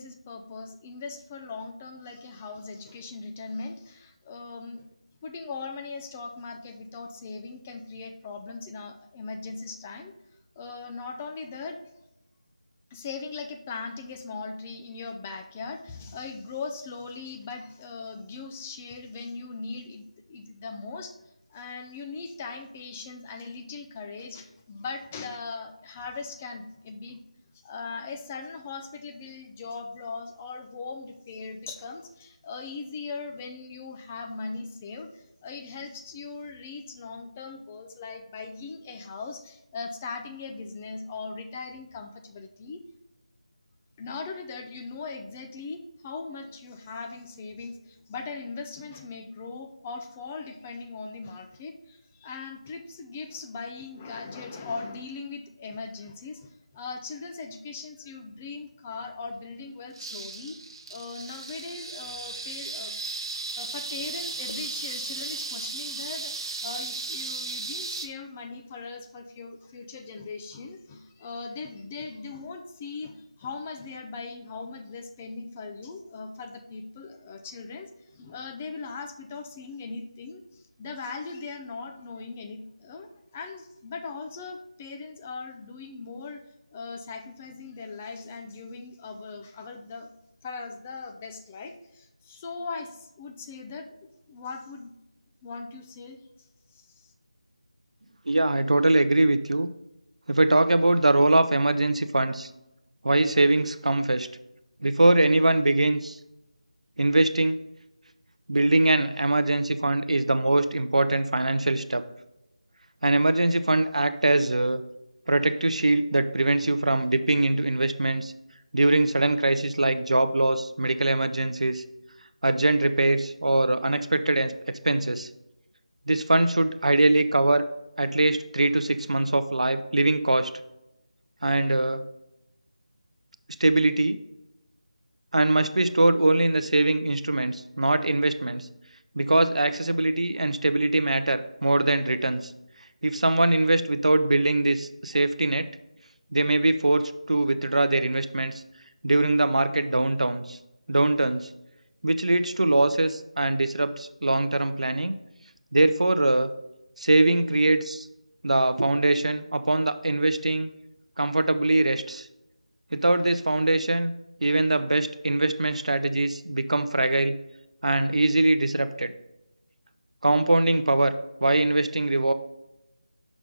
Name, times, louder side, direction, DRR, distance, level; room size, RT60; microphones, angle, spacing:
voice 1, 0.0-4.9 5.2-10.1 10.6-11.8 12.9-21.1 21.5-27.2 27.6-42.8 44.0-60.6 60.9-62.9 63.6-86.4 86.7-90.1 90.4-93.9 94.3-94.9 95.4-96.2 96.7-97.1, left 4 dB, 15° left, 5 dB, 0.4 m, -39 dB
sound 1, 59.9-68.1, right 3 dB, 35° right, 0.8 m, -35 dB
voice 2, 98.3-99.7 100.3-102.5 103.0-104.3 104.8-106.2 107.0-107.6 108.5-112.0 113.0-114.8 115.3-118.3 118.7-121.8 122.4-125.3 126.1-127.6 128.0-130.5 131.4-132.0 133.6-134.2 135.3-138.7 139.2-142.5 143.0-145.7 146.3-148.5 149.0-150.6 150.9-151.5 152.0-155.2 155.7-156.5 157.0-158.1 158.4-160.7 161.2-162.3 162.9-164.1 164.4-167.3 167.8-169.1 170.2-171.1 171.4-172.3, right 2 dB, 75° right, 11 dB, 0.5 m, -22 dB
6.0 x 5.5 x 3.7 m, 0.90 s
figure-of-eight pair, 165°, 4 cm